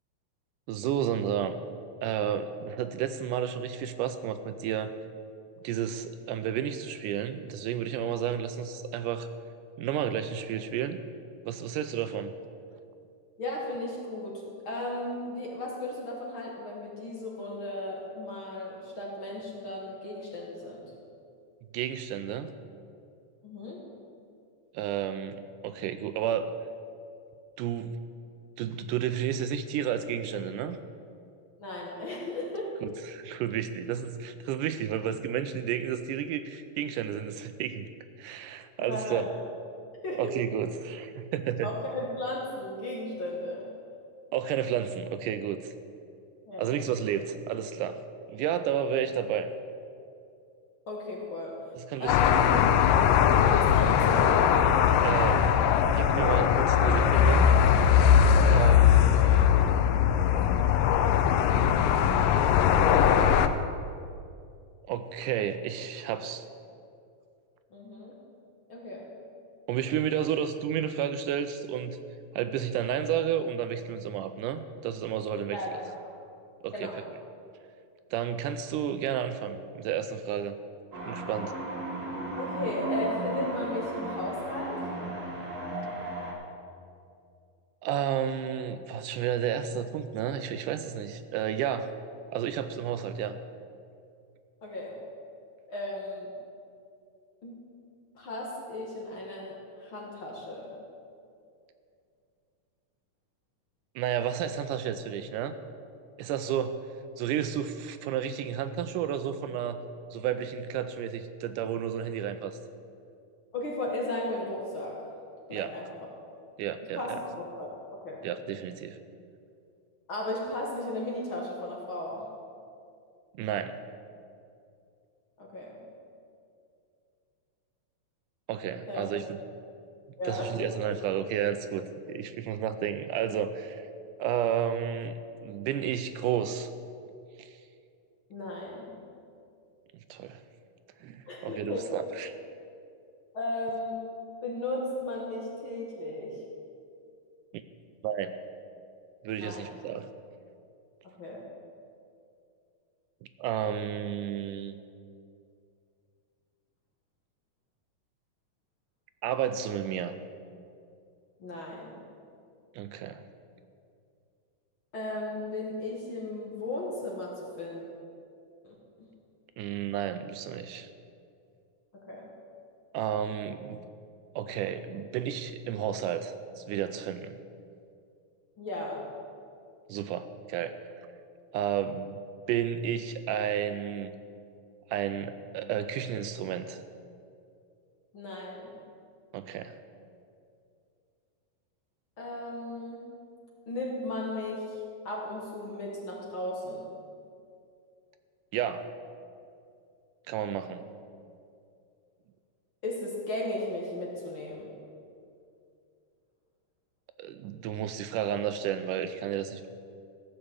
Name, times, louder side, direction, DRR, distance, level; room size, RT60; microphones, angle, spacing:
voice 1, 0.7-1.6 2.0-4.9 5.6-9.3 9.8-11.0 11.5-12.3 21.7-22.5 24.7-26.5 27.6-28.0 28.6-30.8 32.8-37.9 38.2-39.3 40.2-41.7 44.3-45.7 46.6-48.0 48.3-49.5 51.7-52.5 55.0-57.5 58.5-59.5 64.9-66.4 69.7-72.0 72.3-75.6 76.6-76.9 78.1-80.6 81.1-81.6 87.8-91.9 92.3-93.4 104.0-105.5 106.2-106.8 107.2-109.8 110.1-112.6 115.5-115.7 116.6-117.2 118.2-119.0 123.3-123.8 128.5-129.4 130.2-133.9 134.2-136.7 137.4-137.5 140.1-140.4 141.0-142.3 147.5-147.6 148.0-148.3 149.2-150.1 153.4-154.8 159.2-160.1 162.8-163.2 169.6-170.9 172.9-173.8 174.4-177.4 179.9-181.1 181.5-182.2 182.5-184.1 184.9-186.8 189.3-189.7 198.5-198.9 200.3-200.8 207.2-209.7, right 9 dB, 80° right, 10 dB, 2.0 m, -31 dB
voice 2, 13.4-20.9 23.4-23.8 31.6-32.7 38.9-39.4 40.0-40.2 41.6-43.6 46.5-46.7 50.9-51.5 52.0-52.5 53.4-54.5 67.7-68.1 68.7-69.1 75.5-76.0 76.7-77.0 82.4-84.8 94.6-95.0 95.7-96.3 97.4-97.6 98.2-100.7 113.5-115.0 115.5-115.9 116.9-117.7 118.0-118.2 120.1-122.3 125.4-125.8 128.9-129.1 130.2-130.7 138.3-138.9 141.3-141.8 143.3-144.0 144.4-146.4 149.4-149.7 151.0-151.4 161.4-162.0 164.9-167.9 168.6-169.1 172.1-172.3 178.6-179.1 188.1-188.8 192.2-193.0 193.7-196.9 202.8-204.7, left 1 dB, 50° left, -2 dB, 1.7 m, -35 dB
sound 1, 52.1-63.5, left 8 dB, 90° left, 2.3 m, -21 dB
sound 2, 80.9-86.3, right 2 dB, 45° right, 2.4 m, -35 dB
15.5 x 5.6 x 7.9 m, 2.5 s
omnidirectional pair, 3.8 m